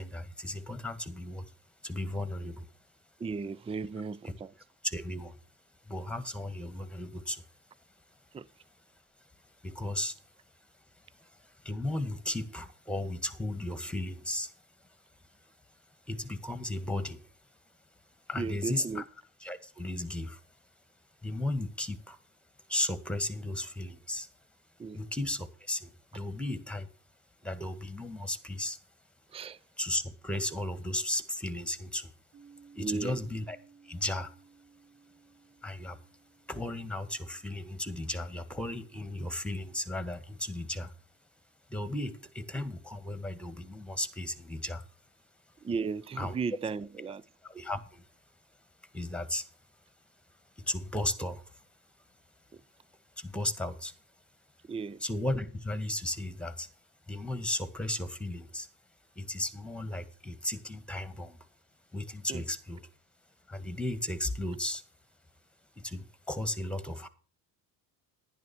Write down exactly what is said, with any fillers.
that it is important to be what? To be vulnerable Yeah, very, very important. to everyone. But have someone you're vulnerable to. Because the more you keep or withhold your feelings, it becomes a burden. And Yeah, there's this definitely. analogy I always give. The more you keep suppressing those feelings, you keep suppressing, there will be a time that there will be no more space to suppress all of those feelings into. It will Yeah, just be like a jar, and you are pouring out your feeling into the jar. You are pouring in your feelings rather into the jar. There will be a, a time will come whereby there will be no more space in the jar. yeah, there will And be a what time for that. will happen is that it will burst off, to burst out. Yeah, So what I usually used to say is that the more you suppress your feelings, it is more like a ticking time bomb waiting to explode. And the day it explodes, it will cause a lot of harm.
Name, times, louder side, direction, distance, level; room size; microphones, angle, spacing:
voice 1, 0.0-1.5 1.8-2.7 4.8-5.4 5.8-7.5 9.6-10.2 11.0-14.5 16.1-17.2 18.3-19.0 19.4-20.4 21.2-22.2 22.7-24.3 24.9-26.9 27.4-28.8 29.8-32.1 32.7-33.6 33.8-34.3 35.6-36.0 36.5-40.9 41.7-44.9 46.2-46.4 47.4-48.1 48.9-49.5 50.6-51.6 53.2-53.9 55.0-56.7 57.1-58.7 59.2-61.4 61.9-62.8 63.5-64.8 65.8-67.1, left 1 dB, ahead, 1.9 m, -35 dB
voice 2, 3.2-4.5 8.3-8.5 18.4-19.0 24.8-25.0 29.3-29.6 32.8-33.2 45.6-47.2 52.5-52.6 54.6-55.0 62.3-62.4, right 5 dB, 15° right, 0.4 m, -35 dB
sound 1, 32.3-40.1, right 5 dB, 90° right, 3.6 m, -61 dB
11.0 x 11.0 x 4.4 m
supercardioid pair, 75°, 49 cm